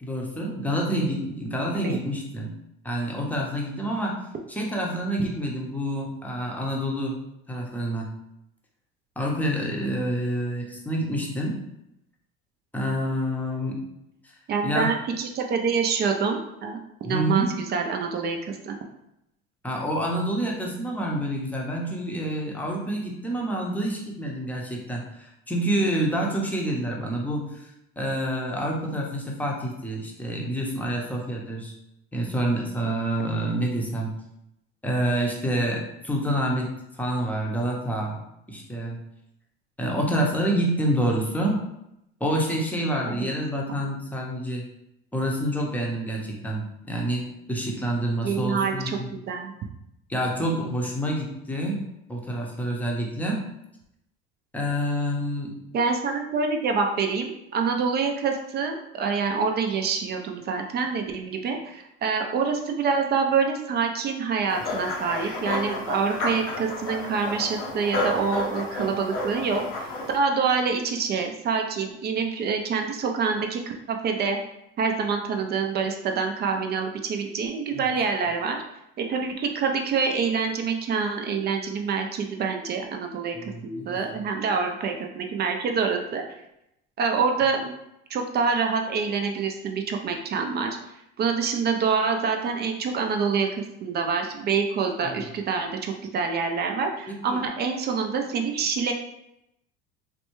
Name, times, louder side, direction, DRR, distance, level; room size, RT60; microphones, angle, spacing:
voice 1, 0.0-2.5 2.8-4.2 4.5-7.2 7.5-8.1 9.2-11.6 12.7-13.8 14.6-14.9 17.0-17.5 19.6-27.4 28.0-31.7 32.1-34.1 34.8-36.7 37.0-38.2 38.5-39.0 39.8-41.6 42.2-44.7 45.1-47.2 47.5-49.1 50.1-51.8 52.1-53.4 54.5-55.6 77.7-77.9 83.3-84.2 95.0-95.2 97.3-97.4, right 1 dB, 5° left, -2 dB, 0.7 m, -27 dB
voice 2, 14.5-18.8 43.0-43.3 43.7-43.8 48.2-49.0 49.3-49.5 55.7-69.6 70.1-73.6 73.9-74.4 74.8-78.6 79.0-83.4 83.6-86.2 87.0-87.7 88.1-90.8 91.2-98.9, right 5 dB, 35° right, 3 dB, 0.4 m, -26 dB
sound 1, 64.5-70.2, left 2 dB, 85° left, 0.9 m, -31 dB
3.3 x 2.1 x 3.0 m, 0.84 s
supercardioid pair, 105°, 29 cm